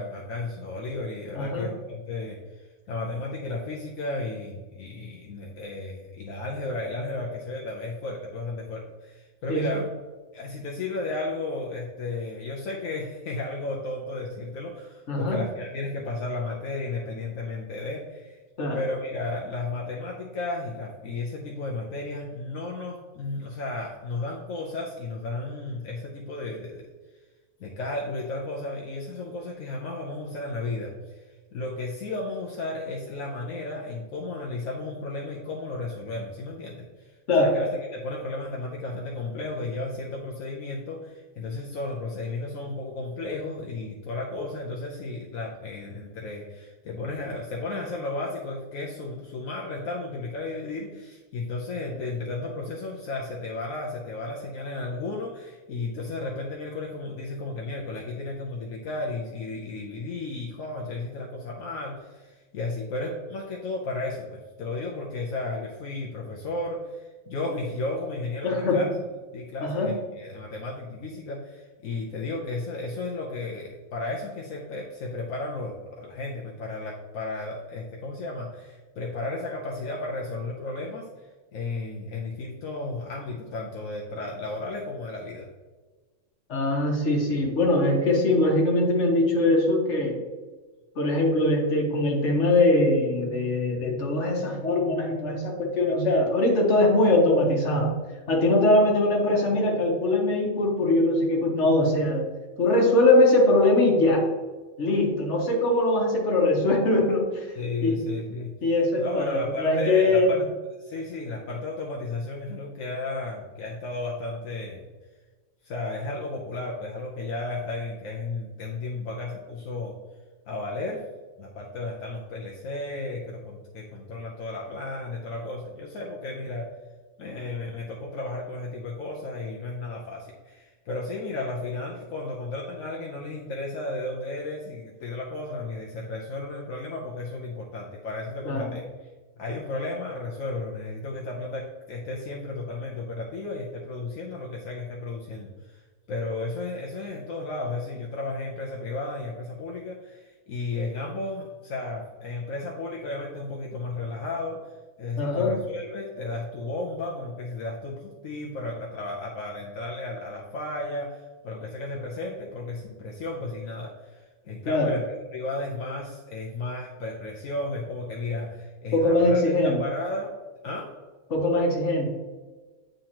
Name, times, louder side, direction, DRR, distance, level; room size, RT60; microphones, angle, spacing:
voice 1, 0.0-9.9 10.3-18.4 18.7-26.9 27.6-31.2 31.5-68.9 69.3-85.5 107.6-108.6 109.0-110.5 110.8-114.9 115.6-120.0 120.5-121.0 121.4-126.7 127.2-139.1 139.4-154.6 155.0-170.3 170.6-170.9, left 2 dB, 80° left, -2 dB, 1.2 m, -34 dB
voice 2, 1.3-1.7 9.5-9.8 15.1-15.4 18.6-18.8 37.3-37.5 68.4-68.8 69.6-69.9 86.5-90.2 91.0-97.9 98.3-102.3 102.6-104.3 104.8-107.5 107.8-108.0 108.6-110.4 138.4-138.8 155.2-155.6 164.6-164.9 168.9-169.8 171.3-172.1, left 2 dB, 60° left, 0 dB, 1.5 m, -22 dB
9.1 x 3.9 x 2.9 m, 1.3 s
omnidirectional pair, 1.4 m